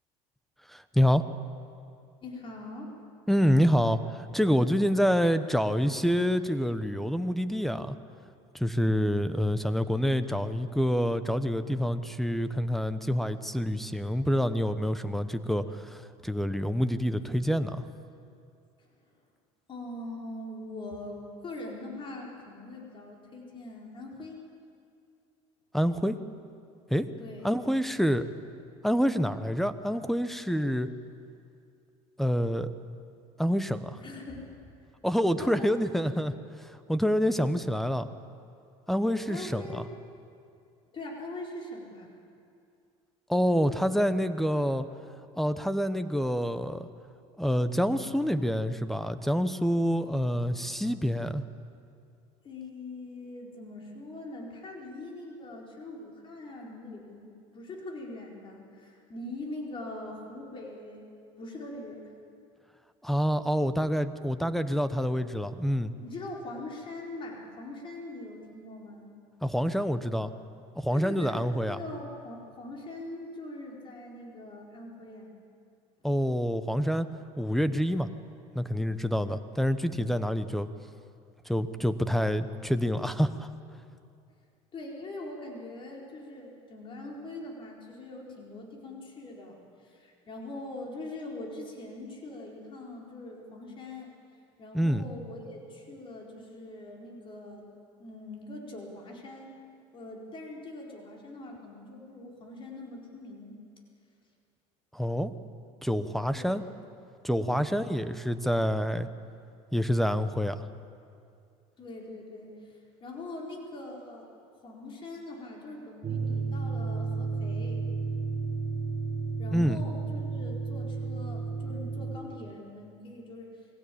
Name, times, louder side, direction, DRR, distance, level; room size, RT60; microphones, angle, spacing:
voice 1, 0.7-1.3 3.3-8.0 8.5-17.8 25.7-26.2 26.9-27.1 27.4-28.2 28.8-30.9 32.2-32.7 33.4-34.0 35.0-36.3 36.6-38.1 38.9-39.8 43.3-44.9 45.3-46.9 47.4-51.4 63.0-65.9 69.4-70.3 70.8-71.8 76.0-77.1 77.4-78.1 78.5-80.7 81.5-83.5 94.7-95.0 104.9-105.3 105.8-106.6 107.2-109.1 109.7-110.6 119.5-119.8, equal, ahead, 12 dB, 0.9 m, -27 dB
voice 2, 2.2-3.0 18.8-18.9 19.7-24.4 27.2-27.6 34.0-34.5 35.4-35.7 39.3-39.9 40.9-42.1 52.4-61.0 61.4-62.1 66.0-69.1 70.9-71.4 71.7-75.3 84.7-94.1 94.6-97.6 98.0-99.5 99.9-103.6 106.3-106.6 107.4-108.0 111.8-114.3 114.6-117.8 119.4-123.6, left 2 dB, 35° left, -1 dB, 4.5 m, -42 dB
sound 1, 116.0-122.2, right 4 dB, 25° right, 2.1 m, -32 dB
21.5 x 17.0 x 8.6 m, 2.4 s
supercardioid pair, 110°, 15 cm